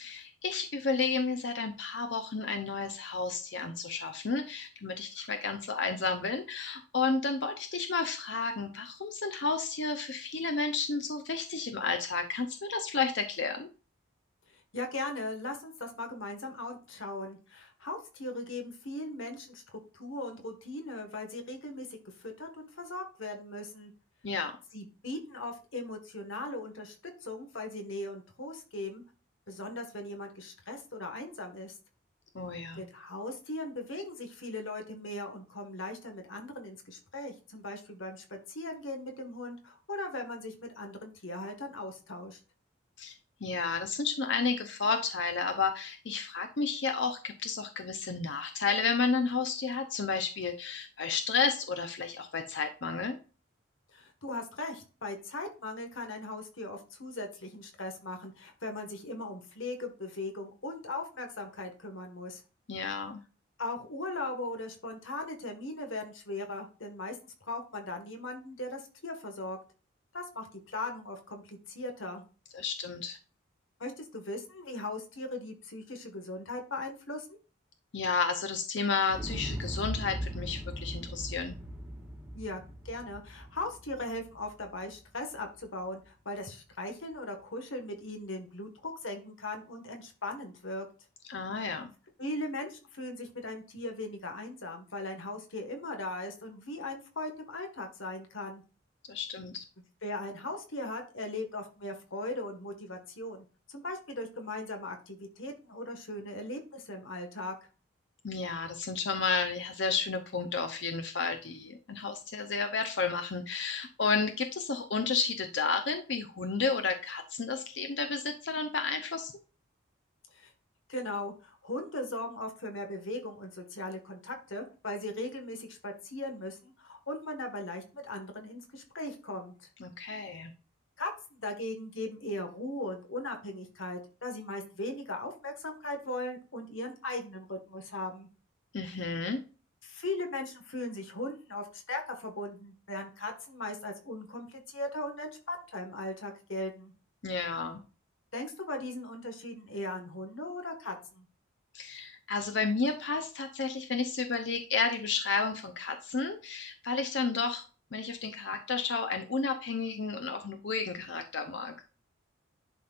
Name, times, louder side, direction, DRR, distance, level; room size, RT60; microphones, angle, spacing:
voice 1, 0.0-13.7 24.2-24.5 32.3-32.8 43.0-43.1 43.4-53.2 62.7-63.2 72.5-73.2 77.9-81.5 91.3-91.9 99.1-99.6 108.2-119.3 129.8-130.5 138.7-139.4 147.2-147.8 151.7-157.6 157.9-161.7, left 4 dB, 60° left, 7 dB, 0.7 m, -32 dB
voice 2, 14.5-19.6 19.9-22.0 22.2-23.9 24.7-27.0 27.2-29.0 29.5-31.7 32.7-42.4 53.9-62.4 63.6-69.6 70.1-72.2 73.8-77.4 82.4-90.9 92.2-98.6 100.0-107.5 120.3-120.5 120.9-129.7 131.0-138.3 139.8-146.9 148.3-151.3, left 2 dB, 80° left, 4 dB, 1.7 m, -39 dB
Explosion, 79.1-85.1 85.4-85.5, equal, 10° right, 1.0 m, -39 dB
11.0 x 4.3 x 2.5 m, 0.35 s
head